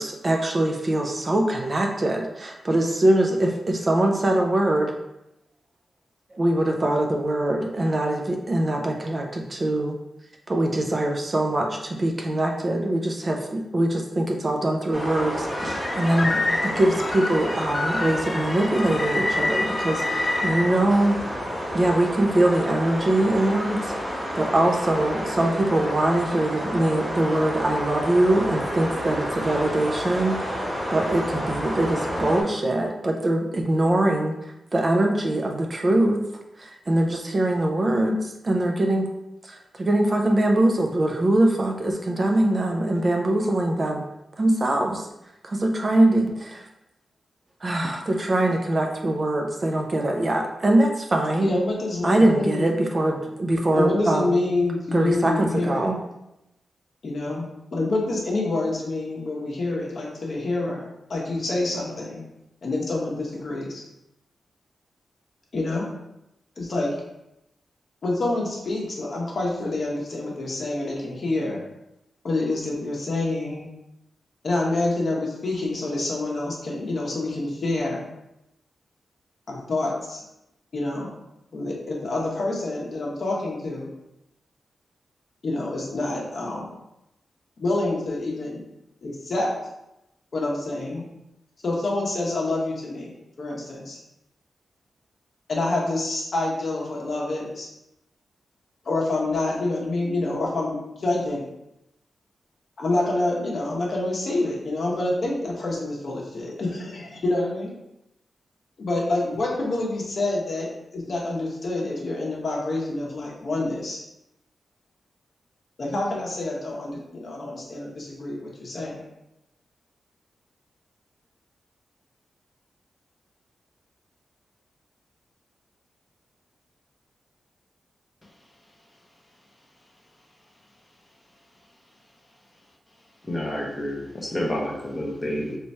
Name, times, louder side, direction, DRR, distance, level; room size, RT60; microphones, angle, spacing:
voice 1, 0.0-4.9 6.4-10.0 10.5-16.4 16.7-21.2 21.7-30.4 30.9-34.3 34.7-36.2 36.6-39.1 39.4-44.0 44.4-45.1 45.4-46.6 47.6-51.5 52.0-54.4 54.9-56.0, right 1 dB, 30° right, 2 dB, 0.5 m, -23 dB
sound 1, 14.9-32.4, equal, 15° right, 1.2 m, -30 dB
sound 2, 15.5-20.6, left 2 dB, 30° left, 0.5 m, -28 dB
voice 2, 51.4-52.7 53.7-55.9 57.0-60.8 61.1-62.2 62.6-63.8 65.5-65.9 66.6-66.9 68.0-71.6 72.2-73.7 74.4-78.1 79.5-80.2 80.7-81.1 81.5-83.9 85.4-86.7 87.6-88.6 89.0-89.5 90.3-91.0 91.6-93.1 93.4-94.0 95.5-97.7 98.8-101.4 102.8-107.7 108.8-114.0 115.8-119.0, left 2 dB, 50° left, -2 dB, 1.1 m, -27 dB
voice 3, 133.2-135.6, left 1 dB, 15° left, -2 dB, 0.9 m, -29 dB
3.3 x 3.0 x 4.2 m, 0.88 s
wide cardioid pair, 125°, 0 cm